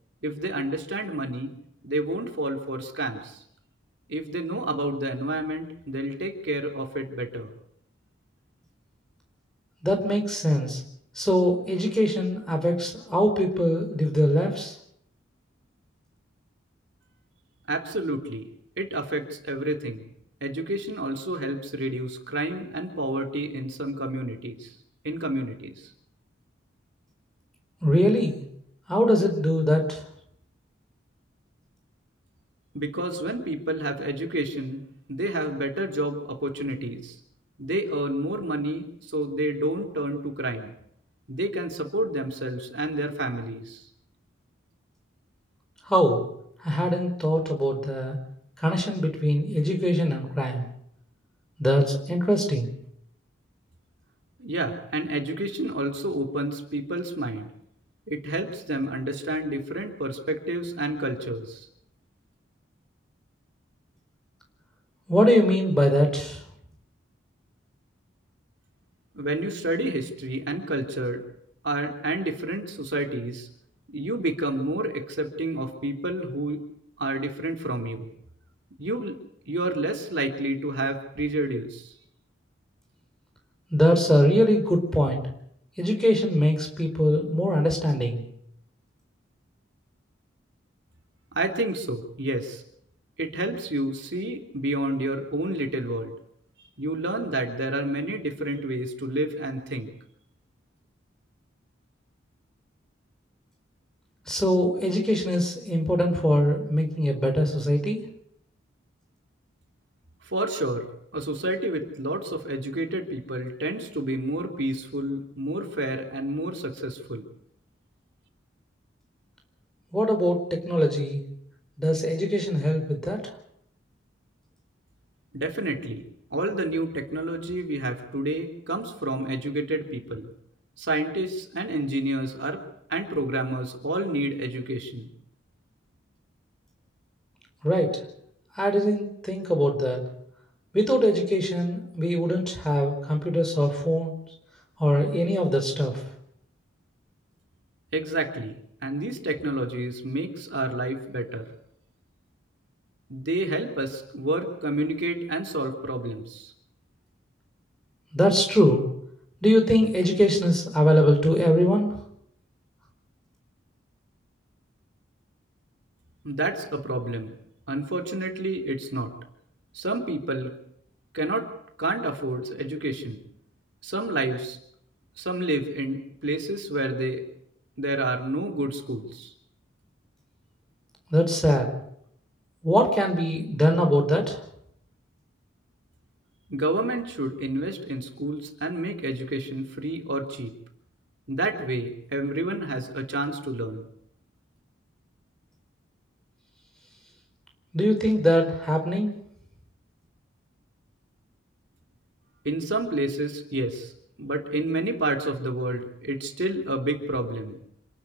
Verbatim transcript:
If they understand money, they won't fall for scams. If they know about the environment, they'll take care of it better. That makes sense. So, education affects how people live their lives. Absolutely, it affects everything. Education also helps reduce crime and poverty in some communities. In communities. Really? How does it do that? Because when people have education, they have better job opportunities. They earn more money so they don't turn to crime. They can support themselves and their families. How? I hadn't thought about the connection between education and crime. That's interesting. Yeah, and education also opens people's mind. It helps them understand different perspectives and cultures. What do you mean by that? When you study history and culture are- and different societies, you become more accepting of people who are different from you. You, you are less likely to have prejudice. That's a really good point. Education makes people more understanding. I think so, yes. It helps you see beyond your own little world. You learn that there are many different ways to live and think. So, education is important for making a better society? For sure, a society with lots of educated people tends to be more peaceful, more fair, and more successful. What about technology? Does education help with that? Definitely, all the new technology we have today comes from educated people. Scientists and engineers are, and programmers all need education. Right. I didn't think about that. Without education, we wouldn't have computers or phones or any of that stuff. Exactly, and these technologies makes our life better. They help us work, communicate, and solve problems. That's true. Do you think education is available to everyone? That's a problem. Unfortunately, it's not. Some people cannot can't afford education. Some lives some live in places where they there are no good schools. That's sad. What can be done about that? Government should invest in schools and make education free or cheap. That way everyone has a chance to learn. Do you think that happening? In some places, yes, but in many parts of the world, it's still a big problem.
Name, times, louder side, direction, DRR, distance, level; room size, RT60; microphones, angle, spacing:
voice 1, 0.2-1.5 1.8-3.4 4.1-7.5 17.7-18.5 18.8-20.1 20.4-24.7 25.0-25.9 32.7-34.8 35.1-37.1 37.6-40.7 41.3-43.8 54.4-57.5 58.1-61.7 69.1-71.3 71.6-73.5 73.9-76.6 77.0-78.1 78.8-79.2 79.5-81.9 91.3-92.6 93.2-96.1 96.8-99.9 110.2-117.2 125.3-130.3 130.8-132.6 132.9-135.1 147.9-148.6 148.8-151.5 153.1-156.5 166.2-167.3 167.7-169.1 169.7-170.5 171.1-171.5 171.8-173.2 173.8-174.6 175.2-177.2 177.8-179.3 186.5-190.5 191.3-193.9 202.4-203.9 204.2-207.6, right 1 dB, 70° right, 3 dB, 3.4 m, -29 dB
voice 2, 9.8-10.8 11.1-14.7 27.8-28.4 28.9-30.0 45.9-46.2 46.6-48.2 48.6-50.7 51.6-52.7 65.1-66.4 83.7-85.2 85.8-88.2 104.3-108.0 119.9-121.2 121.8-123.2 137.6-137.9 138.6-140.0 140.7-144.1 144.8-146.0 158.1-158.9 159.4-161.9 181.1-181.7 182.6-184.4 197.7-199.1, equal, 5° left, 3 dB, 4.6 m, -22 dB
27.0 x 12.5 x 9.8 m, 0.71 s
head